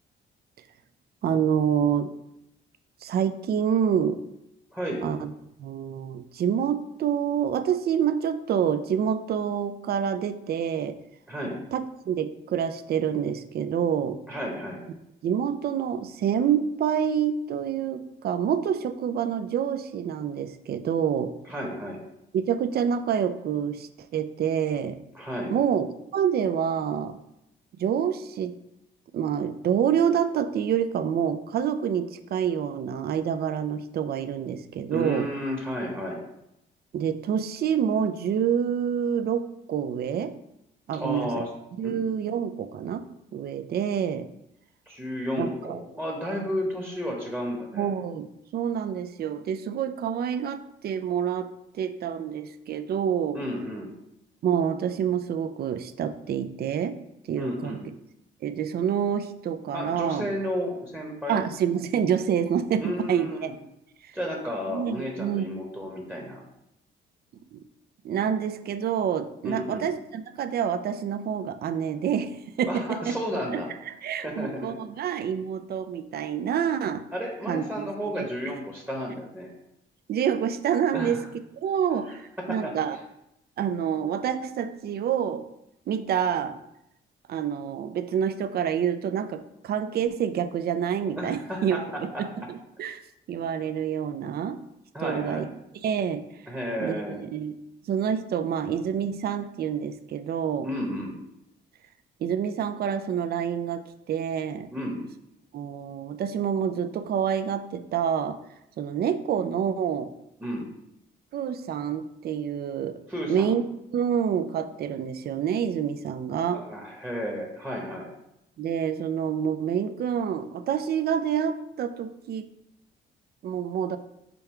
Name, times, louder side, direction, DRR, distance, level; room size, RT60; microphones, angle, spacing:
voice 1, 1.2-2.1 3.0-4.2 5.0-5.3 5.6-11.0 11.7-14.2 15.2-21.3 22.3-25.0 25.5-25.9 26.1-27.2 27.8-28.5 29.1-35.3 36.9-39.4 39.7-40.3 40.9-41.5 41.8-43.1 43.3-44.3 45.4-45.8 47.7-48.3 48.5-53.4 54.4-56.9 57.3-57.8 58.4-60.2 61.3-63.5 64.1-64.2 64.7-65.5 67.5-67.6 68.0-73.2 73.5-73.6 74.0-77.1 77.5-78.2 80.1-81.2 81.6-83.0 83.6-85.5 85.9-86.6 87.3-93.0 93.3-94.6 95.0-95.5 95.8-96.3 96.8-100.7 102.2-104.7 105.5-108.4 108.8-110.1 111.3-113.0 113.3-113.6 113.9-116.6 118.6-122.5 123.4-124.0, right 8 dB, 50° right, 9 dB, 0.4 m, -27 dB
voice 2, 4.7-5.1 11.3-11.6 14.3-14.8 21.5-22.0 25.1-25.5 34.9-36.2 41.0-41.5 41.8-42.0 44.9-47.9 53.3-53.9 57.4-57.8 59.7-61.4 62.8-63.5 64.1-66.4 69.4-69.9 72.7-73.7 74.2-74.8 77.1-79.5 80.9-81.2 82.4-82.7 91.2-91.8 92.1-92.2 94.9-95.4 96.5-97.2 100.6-101.2 104.7-105.1 110.4-110.7 113.1-113.5 116.5-118.1, equal, 10° right, -1 dB, 1.0 m, -32 dB
5.3 x 2.3 x 4.4 m, 0.84 s
cardioid pair, 90°, 20 cm